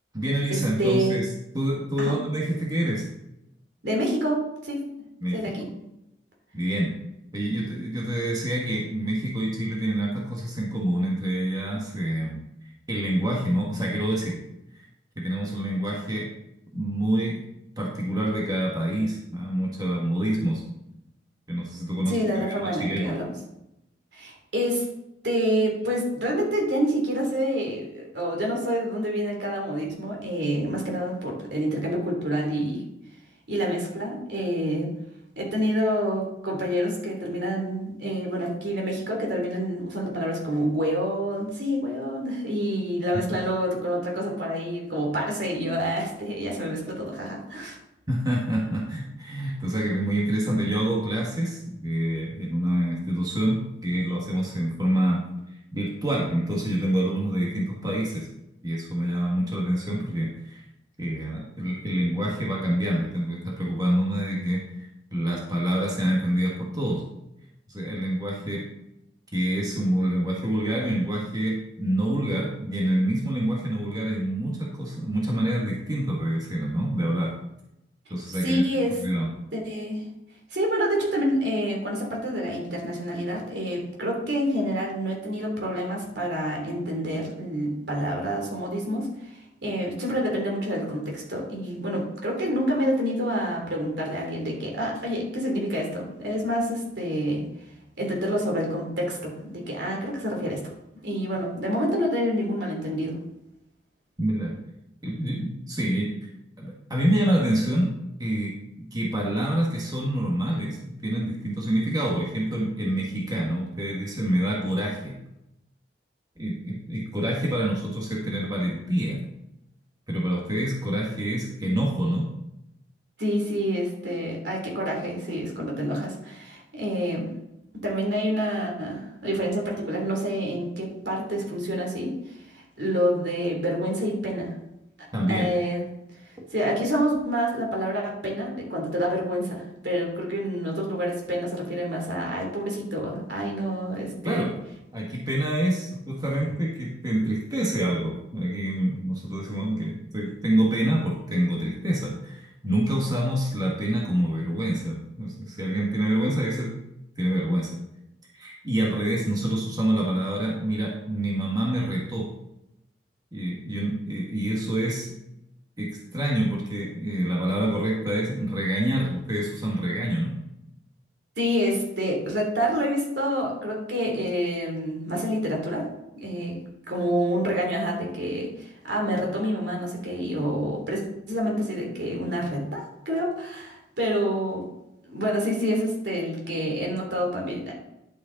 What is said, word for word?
Bien, Elisa, Este, entonces, ¿tú, tú de ajá, dónde dijiste que eres? de México, sí, soy de aquí. México. Bien. Oye, yo te, yo te decía que México y Chile tienen hartas cosas en común, entre ellas eh, el lenguaje, ¿no? O sea, quiero decir que tenemos un lenguaje muy particular de cada país, ¿no? Muchos modismos, que no sé si tú Sí, conoces la el letra idioma romana que chileno. hablamos. Este, pues realmente ya ni siquiera sé, o ya no sé de dónde viene cada modismo, eh, más que nada por el intercambio cultural y, y la mezcla. Eh, he tenido compañeros que terminan, eh, bueno, aquí de México, que terminan usando palabras como hueón, sí, hueón, y la mezclan luego con otra cosa por ahí, como parce, y yo, ah, este, ya se me mezcló todo, jaja. Entonces, que es muy interesante. Yo hago clases eh, en una institución que lo hacemos en forma virtual. Entonces, yo tengo alumnos de distintos países y eso me llama mucho la atención porque eh, el, el lenguaje va cambiando. Tengo que estar preocupándome de que las palabras sean entendidas por todos. O sea, el lenguaje que es un lenguaje vulgar, el lenguaje no vulgar, y en el mismo lenguaje no vulgar hay muchas cosas, muchas maneras distintas de decir, ¿no? De hablar. Entonces hay que Sí, tener cuidado. este, sí, bueno, de hecho también eh, con esa parte de la internacionalidad, eh, creo que en general no he tenido problemas para entender mm, palabras o modismos. Eh, siempre depende mucho del contexto y bueno, creo que nunca me he detenido a preguntarle a alguien de que, ah, oye, ¿qué significa esto? Es más, este, entenderlo sobre el contexto, de que, ah, creo que se refiere a esto. Y bueno, de momento no he tenido ningún malentendido. Mira, eh, eh, sí, a mí me llama la atención eh, que palabras que son normales tienen distintos significados. Por ejemplo, en, en mexicano, ustedes dicen me da coraje. Eh, eh, eh, coraje para nosotros es tener valentía, pero para ustedes coraje es enojo, ¿no? Sí, sí, este, ay, qué coraje, sí, es cuando te enojas. Eh, También hay una diferencia particular, no sé en qué partes funciona así, lo de vergüenza y pena. También. Eh, sí, aquí usamos más la palabra pena de cuando te da vergüenza, pero creo que en otros lugares pena se refiere más a, ay, pobrecito, ay, no, este, Claro, aquí pena es justamente que te entristece algo. Aquí nosotros decimos que te- tengo pena porque tengo tristeza. Nunca usamos la pena como vergüenza. O sea, si alguien tiene vergüenza, dice tiene vergüenza. Y al revés, nosotros usamos la palabra, mira, mi mamá me retó. Y, yo- y- y eso es extraño porque eh, la palabra correcta es regañar. Ustedes usan regaño, ¿no? sí, este, retar lo he visto, creo que eh, más en literatura, eh, como un regaño, ajá, de que, ah, me retó mi mamá, no sé qué, y- o precisamente así de que una reta, creo, pero bueno, sí, sí, es este, el que he notado también.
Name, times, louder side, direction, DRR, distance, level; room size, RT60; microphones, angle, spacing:
voice 1, 0.1-1.3 1.5-3.0 5.2-5.4 6.5-6.9 7.3-12.4 12.9-14.4 15.1-16.3 16.7-17.4 17.8-20.6 21.5-23.2 48.1-55.2 55.7-58.3 58.6-60.6 61.0-67.0 67.7-68.6 69.3-77.3 78.1-78.6 79.0-79.3 104.2-104.6 105.0-106.1 106.6-115.2 116.4-119.2 120.1-122.3 135.1-135.5 144.2-144.5 144.9-156.7 157.2-157.7 158.3-162.3 163.3-165.2 165.8-170.4, right 1 dB, 20° right, -2 dB, 1.7 m, -27 dB
voice 2, 0.8-1.2 2.0-2.1 3.8-4.9 5.3-5.7 22.1-23.3 24.1-24.9 25.2-32.8 33.5-34.9 35.4-47.8 78.4-79.0 79.5-80.0 80.5-89.1 89.6-97.4 98.0-100.6 101.0-103.2 123.2-127.3 127.8-132.1 132.5-134.5 135.3-135.8 136.5-144.5 171.4-175.9 176.2-184.7 185.0-187.7, equal, 75° right, -1 dB, 3.3 m, -27 dB
11.0 x 6.5 x 4.0 m, 0.84 s
head